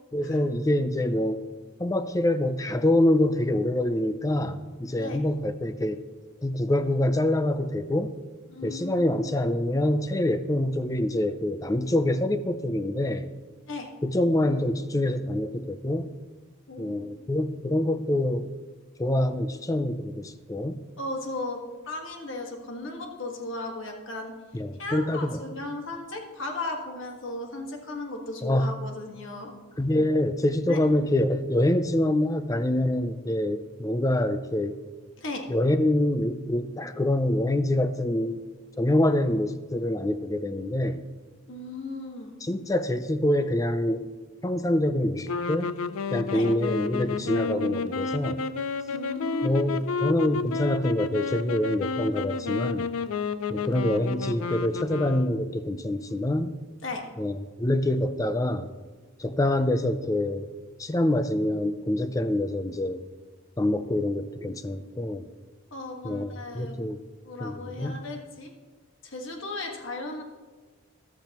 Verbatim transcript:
그래서 이게 이제 뭐 한 바퀴를 뭐 다 도는 거 되게 오래 걸리니까 이제 한 네. 번 갈 때 이렇게 구간 구간 잘라가도 되고 시간이 음. 많지 않으면 제일 예쁜 쪽이 이제 그 남쪽의 서귀포 쪽인데 네. 그쪽만 좀 집중해서 다녀도 되고 어, 그런, 그런 것도 좋아하면 추천드리고 싶고. 어, 저 땅인데요. 저 걷는 것도 좋아하고 약간 네, 해안가 주변 산책? 바다 보면서 산책하는 것도 좋아하거든요. 아, 그게 제주도 네. 가면 이렇게 여행지만 막 다니면 이게 뭔가 이렇게 네. 여행, 딱 그런 여행지 같은 정형화된 모습들을 많이 보게 되는데 음. 진짜 제주도에 그냥 평상적인 모습들 그냥 동네 인데도 지나가고 뭐 그래서 뭐 저는 괜찮았던 것 같아요. 제주도 여행 몇 번 가봤지만 뭐 그런 여행지들을 찾아다니는 것도 괜찮지만 네. 어, 물레길 걷다가 적당한 데서 이렇게 시간 맞으면 검색하는 데서 이제 밥 먹고 이런 것도 괜찮았고 어 근데 어, 뭐라고 해야 될지 제주도의 자연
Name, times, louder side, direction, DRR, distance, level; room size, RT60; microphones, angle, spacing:
voice 1, 0.1-1.4 1.8-6.0 6.4-8.1 8.6-13.3 14.0-16.1 16.8-18.5 19.0-20.8 24.5-25.4 28.4-28.7 29.8-34.8 35.5-38.4 38.8-41.0 42.4-44.1 44.4-45.7 46.1-48.4 49.4-52.9 53.5-56.5 57.2-58.7 59.2-60.5 60.8-63.0 63.6-65.3 66.0-67.0 67.4-68.0, left 1 dB, 15° left, 11 dB, 0.4 m, -26 dB
voice 2, 8.5-9.2 13.7-13.9 16.7-17.0 21.0-21.6 21.8-24.3 24.8-29.5 30.7-30.8 35.2-35.4 41.5-42.3 46.3-46.5 48.9-49.6 56.8-57.0 65.7-66.8 67.2-68.5 69.0-70.2, left 2 dB, 65° left, 2 dB, 1.6 m, -36 dB
sound 1, 45.3-55.7, left 5 dB, 85° left, 0.5 m, -31 dB
14.0 x 12.0 x 3.0 m, 1.4 s
head